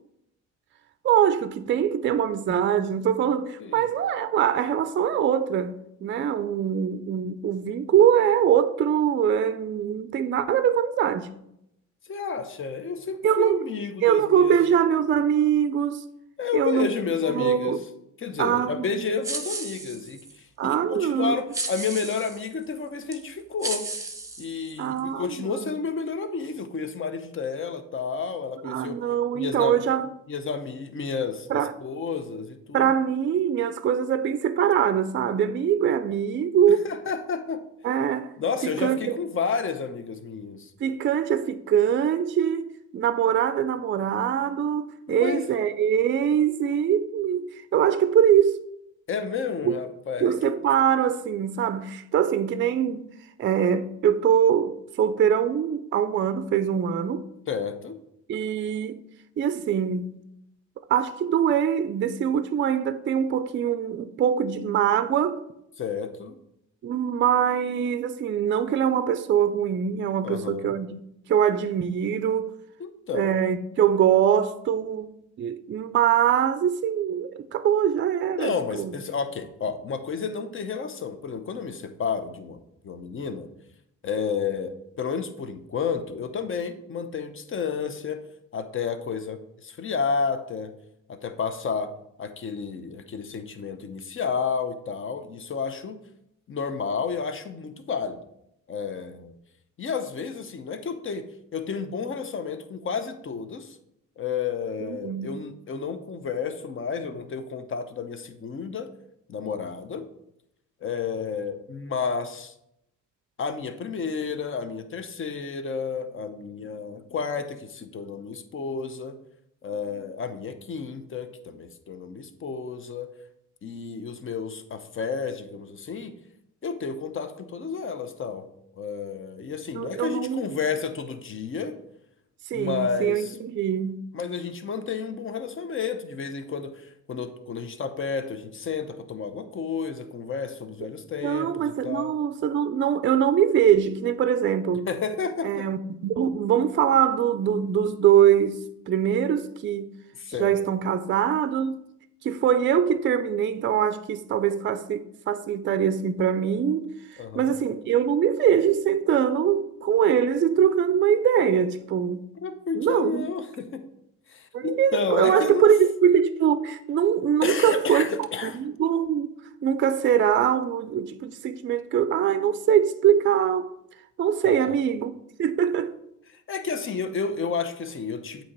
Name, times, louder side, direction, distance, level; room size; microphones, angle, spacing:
voice 1, 1.0-11.4 13.2-13.6 14.0-16.0 16.5-16.9 17.3-17.8 18.4-18.9 20.6-21.4 24.8-25.7 28.6-30.1 31.5-31.7 32.7-36.9 37.8-38.3 38.6-39.2 40.8-48.6 49.6-49.7 50.2-53.1 53.4-57.3 58.3-59.0 59.4-60.2 60.9-65.4 66.8-71.0 71.3-72.5 73.1-75.1 75.4-78.9 104.8-105.4 129.7-130.5 132.5-134.0 141.2-144.9 145.4-149.9 150.4-151.8 152.2-156.9 157.4-162.2 162.7-163.3 164.5-168.1 168.4-169.3 169.6-173.7 174.2-175.1 175.4-175.9, right 9 dB, 40° right, 0.4 m, -23 dB
voice 2, 12.1-14.6 16.4-17.8 18.2-23.9 24.4-29.0 29.3-29.9 30.3-32.9 36.8-37.6 38.4-40.7 45.1-45.4 49.1-50.5 57.5-58.0 65.8-66.3 70.2-70.7 72.8-73.3 78.4-83.5 84.0-88.2 88.5-90.7 91.1-91.9 92.2-96.0 96.5-98.2 98.7-99.3 99.8-101.3 101.5-103.8 104.2-108.9 109.3-110.1 110.8-112.5 113.4-119.2 119.6-123.1 123.6-126.1 126.6-128.5 128.8-131.8 132.5-133.4 134.1-142.1 144.9-145.6 150.2-150.6 157.2-157.6 162.4-163.8 164.3-165.7 167.4-168.6 174.4-174.7 176.3-178.4, left 5 dB, 40° left, 0.8 m, -31 dB
sound 1, 19.2-20.3 21.5-22.5 23.1-23.2 23.6-25.0, right 2 dB, 10° right, 0.8 m, -33 dB
8.3 x 2.9 x 5.9 m
cardioid pair, 90°, 30 cm